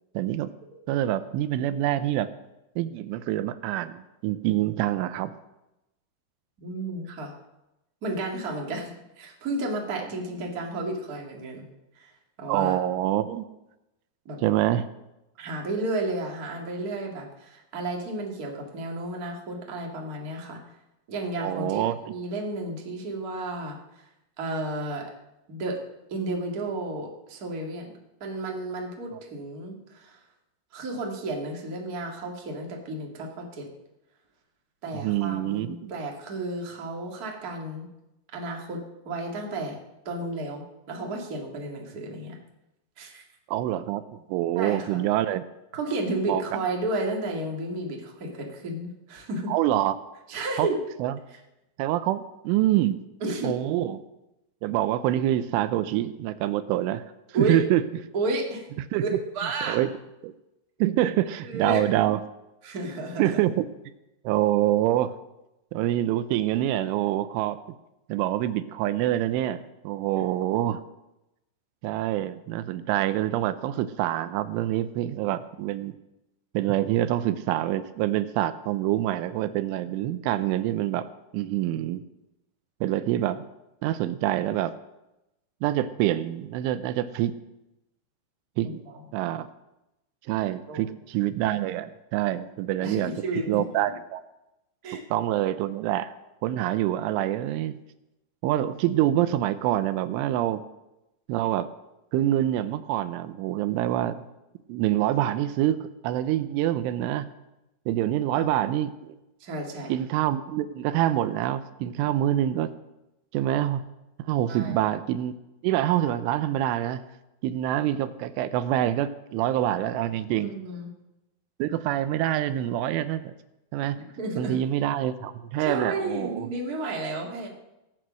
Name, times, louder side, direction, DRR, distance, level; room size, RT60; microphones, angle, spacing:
voice 1, 0.1-0.5 0.9-2.3 2.8-5.3 12.5-13.5 14.4-14.9 21.4-22.0 35.0-35.9 43.5-45.4 46.3-46.4 49.5-49.9 50.6-50.7 51.0-51.1 51.8-53.0 53.4-54.0 54.6-57.0 57.4-57.8 58.9-59.0 59.6-59.9 60.2-60.3 60.8-62.2 63.2-63.6 64.2-65.1 65.7-67.6 68.1-70.8 71.8-75.9 76.5-81.1 81.3-82.0 82.8-83.4 83.8-84.7 85.6-87.3 88.6-88.8 89.1-89.5 90.3-93.1 93.5-94.2 95.1-96.1 96.4-97.8 98.4-100.6 101.3-101.7 102.1-104.2 104.7-107.3 107.9-109.2 109.9-112.7 113.3-113.8 114.2-115.3 115.6-117.0 117.4-120.5 121.6-123.3 123.7-124.0 124.4-126.5, right 13 dB, 85° right, 12 dB, 3.1 m, -26 dB
voice 2, 6.6-7.3 8.0-11.7 11.9-12.1 12.4-12.8 14.2-14.4 15.4-20.6 21.1-23.8 24.4-25.0 25.5-25.8 26.1-30.2 30.7-33.6 34.8-37.8 38.3-39.8 40.0-42.4 43.0-43.2 44.5-45.0 45.7-49.5 50.3-50.8 53.2-53.5 57.3-57.7 58.1-58.7 59.0-59.1 59.3-59.8 61.4-61.8 62.6-63.4 88.6-89.0 90.7-90.9 92.8-93.7 94.8-95.0 108.3-108.4 109.4-109.9 114.5-114.8 120.3-120.9 124.0-124.6 125.6-127.5, right 2 dB, 40° right, 0 dB, 1.2 m, -32 dB
21.0 x 8.1 x 6.2 m, 0.94 s
omnidirectional pair, 5.6 m